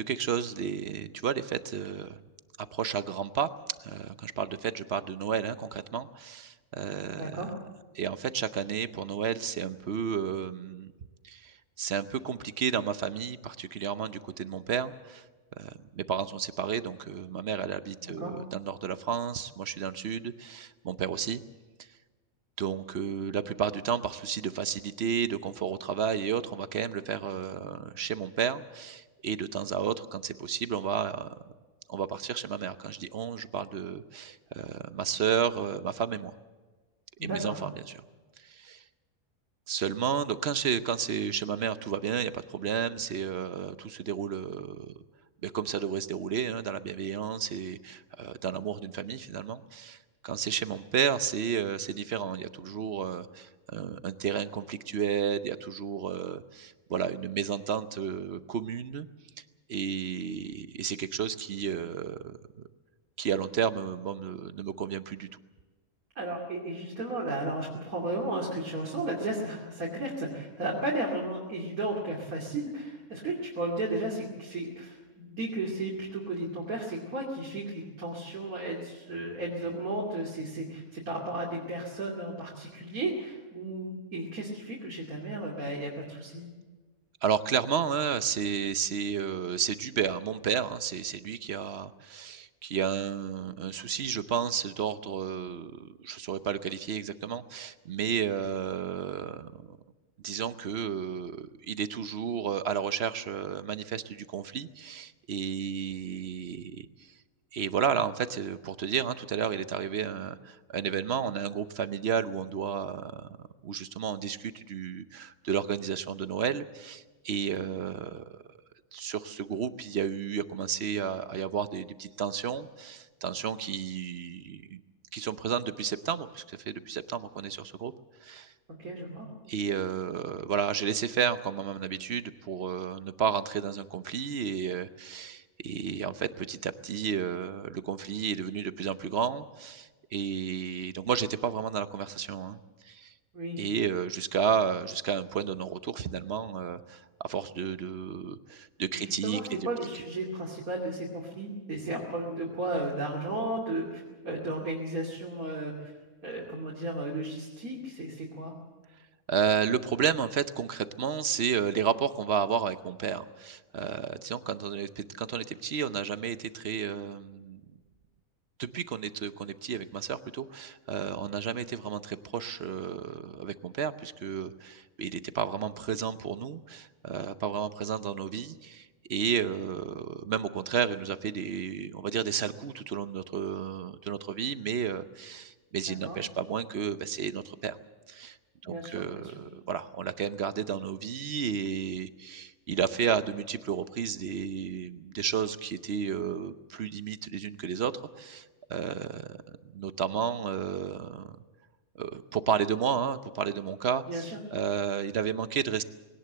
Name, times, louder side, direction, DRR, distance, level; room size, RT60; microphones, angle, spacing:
voice 1, 0.0-2.2 2.6-3.5 3.8-7.4 7.9-10.9 11.2-15.2 15.6-21.4 22.6-31.3 31.9-36.3 37.2-37.9 38.4-38.8 39.7-44.9 45.4-50.0 50.2-59.1 59.7-62.4 63.2-65.3 87.2-99.8 100.2-106.9 107.5-113.3 113.6-118.4 118.9-124.8 125.1-127.9 128.2-128.5 129.5-142.6 142.8-143.1 143.6-149.6 159.3-167.6 168.6-187.8 188.1-188.4 188.6-198.4 198.7-199.4 199.7-201.4 201.9-205.8, right 8 dB, 55° right, 13 dB, 1.0 m, -32 dB
voice 2, 7.1-7.5 18.0-18.3 37.2-37.6 66.2-86.5 128.7-129.3 143.3-143.6 148.9-155.9 156.2-158.5 185.9-186.2 188.6-189.3 204.0-204.4, right 2 dB, 85° right, -3 dB, 3.2 m, -34 dB
20.5 x 18.5 x 7.9 m, 1.3 s
omnidirectional pair, 1.5 m